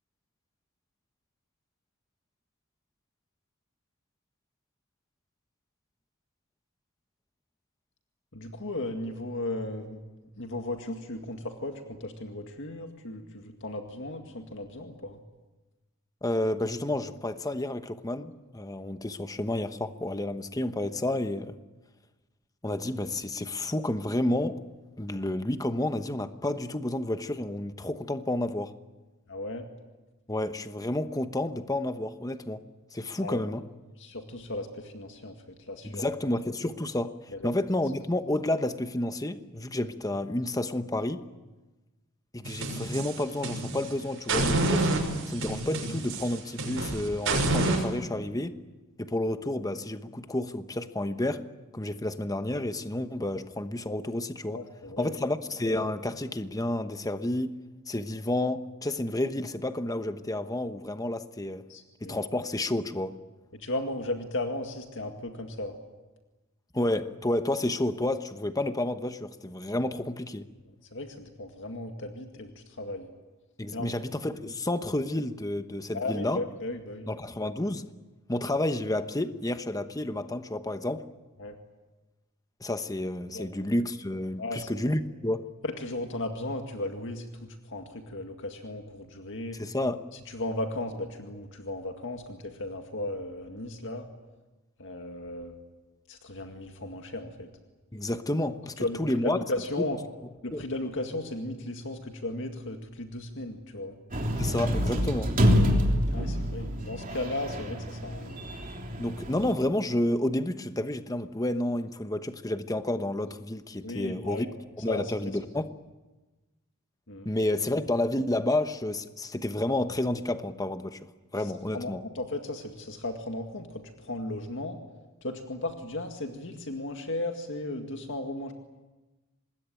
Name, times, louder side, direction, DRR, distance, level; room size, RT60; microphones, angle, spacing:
voice 1, 8.3-10.0 10.4-15.2 29.3-29.7 33.2-33.4 34.0-35.4 35.7-36.2 37.4-37.5 54.5-55.1 61.7-62.2 63.5-65.8 70.9-73.1 73.7-73.9 75.9-77.1 81.4-81.6 83.3-83.5 84.4-84.9 85.6-89.6 90.3-94.1 94.8-95.6 96.1-97.5 98.8-100.0 100.4-104.0 106.1-108.4 113.8-114.5 114.9-115.1 117.1-117.3 121.4-124.8 125.2-128.5, left 2 dB, 60° left, 4 dB, 2.1 m, -36 dB
voice 2, 16.2-21.5 22.6-24.6 25.0-28.7 30.3-32.6 32.9-33.6 35.8-37.1 37.4-41.2 42.3-44.9 45.3-48.5 49.0-51.4 51.7-54.6 55.0-57.5 57.9-61.6 62.0-63.1 66.7-70.5 73.6-76.4 77.1-77.8 78.3-81.1 82.6-85.5 89.6-90.0 97.9-99.4 100.5-100.6 104.4-105.3 109.0-114.5 114.8-115.7 117.2-121.0 121.3-122.0, left 1 dB, 15° left, 9 dB, 1.0 m, -30 dB
sound 1, 42.4-43.9 44.3-47.8, right 2 dB, 60° right, 6.4 m, -28 dB
sound 2, 104.1-109.5, equal, 40° right, 3.5 m, -27 dB
25.5 x 20.5 x 9.1 m, 1.1 s
head